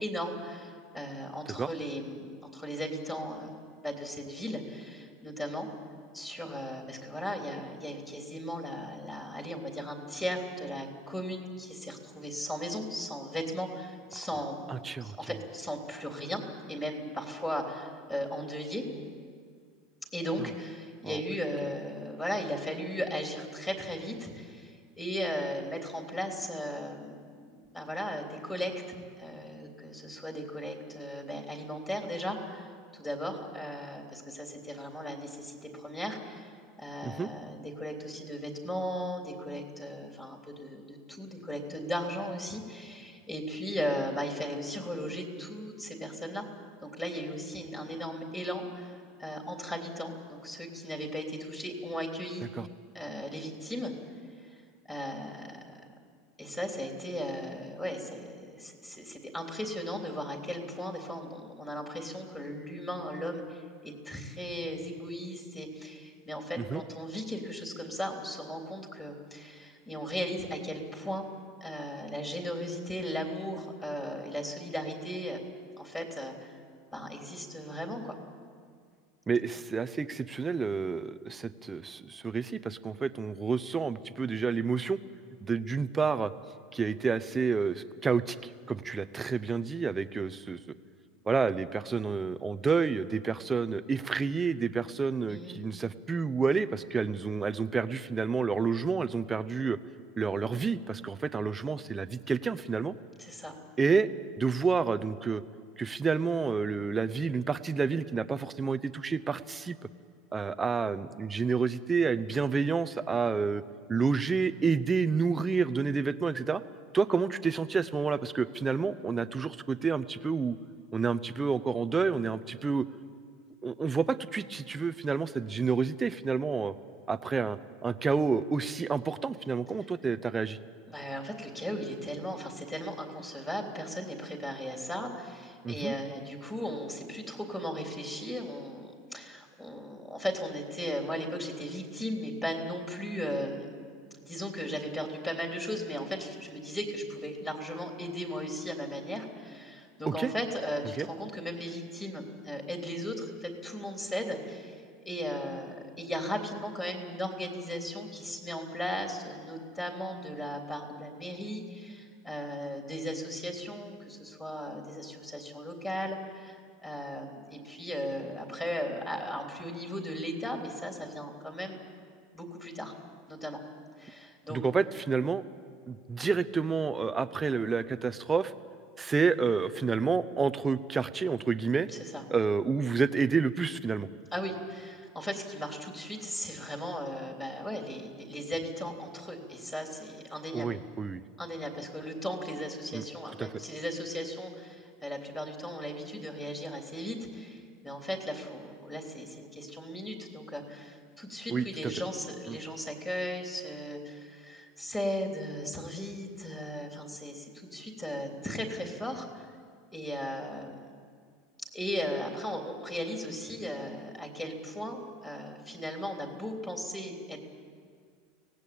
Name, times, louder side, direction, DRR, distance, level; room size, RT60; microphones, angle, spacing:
voice 1, 0.0-3.6 3.8-5.7 6.1-14.6 15.0-16.4 16.7-18.8 20.1-36.5 36.8-46.5 46.8-52.4 52.9-53.9 54.4-54.5 54.9-55.8 56.4-71.3 71.6-75.4 75.8-76.5 76.9-78.2 95.3-95.6 103.2-103.6 130.9-143.7 144.2-171.8 172.3-172.9 173.3-173.6 174.0-174.6 181.9-182.2 184.3-190.8 191.4-209.5 209.9-210.9 211.7-217.4, equal, 10° left, 2 dB, 3.3 m, -37 dB
voice 2, 14.7-15.1 21.0-21.2 37.0-37.3 52.6-52.7 66.6-66.8 79.3-85.0 85.4-86.3 86.7-90.6 91.3-99.8 100.2-102.9 103.8-104.1 104.4-105.4 105.8-109.8 110.3-113.6 113.9-116.6 116.9-120.6 120.9-122.8 123.6-126.7 127.1-130.6 135.6-135.9 150.1-150.3 151.0-151.1 174.5-175.4 175.9-178.5 179.0-181.9 182.3-184.1 190.5-191.2 192.9-193.0 193.4-193.5 201.5-201.9 202.5-202.6, right 5 dB, 15° right, 13 dB, 0.7 m, -29 dB
24.5 x 18.0 x 8.6 m, 2.1 s
supercardioid pair, 150°, 0 cm